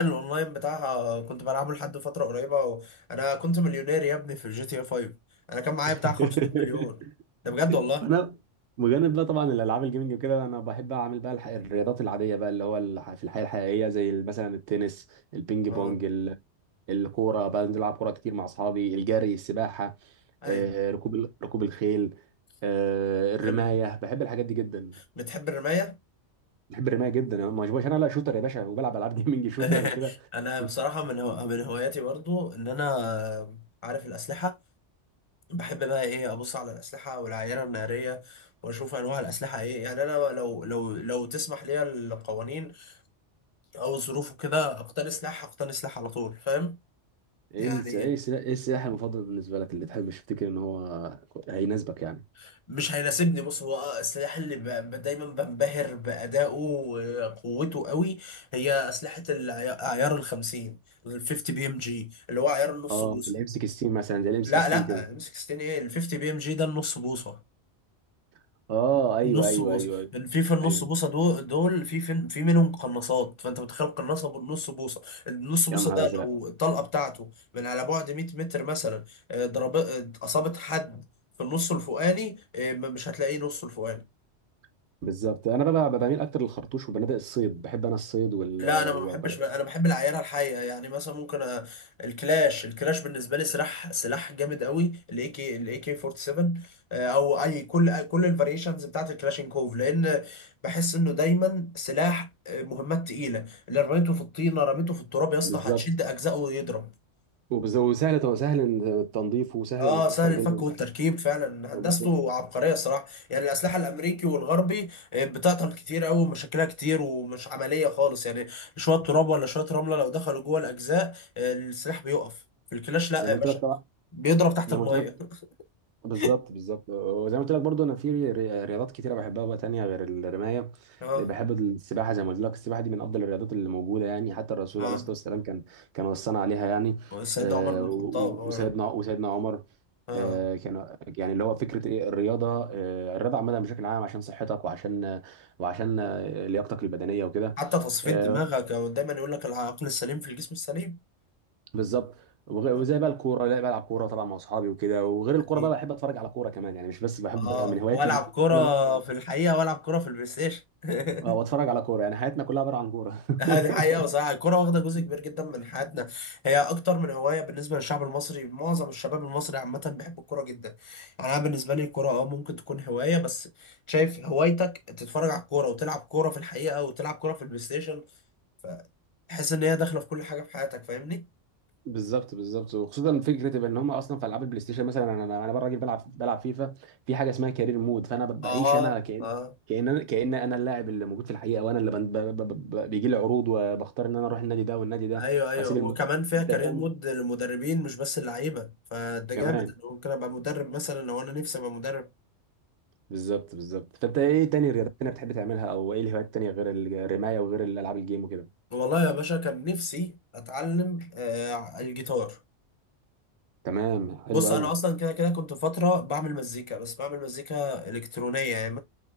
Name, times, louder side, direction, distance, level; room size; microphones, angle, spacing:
voice 1, 0.0-5.1 5.5-6.9 7.4-8.0 15.7-16.0 20.4-20.7 23.4-23.6 25.2-26.0 29.6-34.6 35.5-42.9 43.7-46.8 47.6-48.1 52.4-60.8 61.0-63.2 64.5-67.4 69.2-69.9 70.1-81.0 81.4-84.0 88.6-106.9 109.8-122.4 122.7-123.5 124.2-125.1 126.1-126.3 131.0-131.3 134.8-135.0 137.1-138.7 140.1-140.4 147.6-151.0 152.7-152.8 155.6-155.7 157.4-161.4 163.4-178.1 178.6-178.8 179.3-181.2 188.4-188.9 189.2-189.5 195.1-202.1 208.7-212.4 214.3-218.8, left 3 dB, 35° left, 0.5 m, -28 dB
voice 2, 5.9-6.9 7.7-8.3 8.8-16.4 16.9-19.9 20.4-22.2 22.6-25.0 26.7-30.1 30.6-30.8 47.5-51.2 51.5-52.2 62.9-65.0 68.7-70.1 70.6-70.8 75.7-76.3 85.0-89.3 105.4-105.9 107.5-110.6 111.7-112.1 123.2-123.8 124.7-125.1 126.0-126.4 126.7-130.7 131.2-139.6 140.1-147.6 148.0-148.4 151.7-152.2 152.5-158.2 158.5-159.0 161.2-164.0 181.9-189.3 189.7-195.3 195.6-196.0 196.5-196.8 199.4-199.7 203.1-208.5 213.6-214.7, right 8 dB, 70° right, 0.9 m, -28 dB
5.6 x 2.9 x 2.3 m
omnidirectional pair, 1.2 m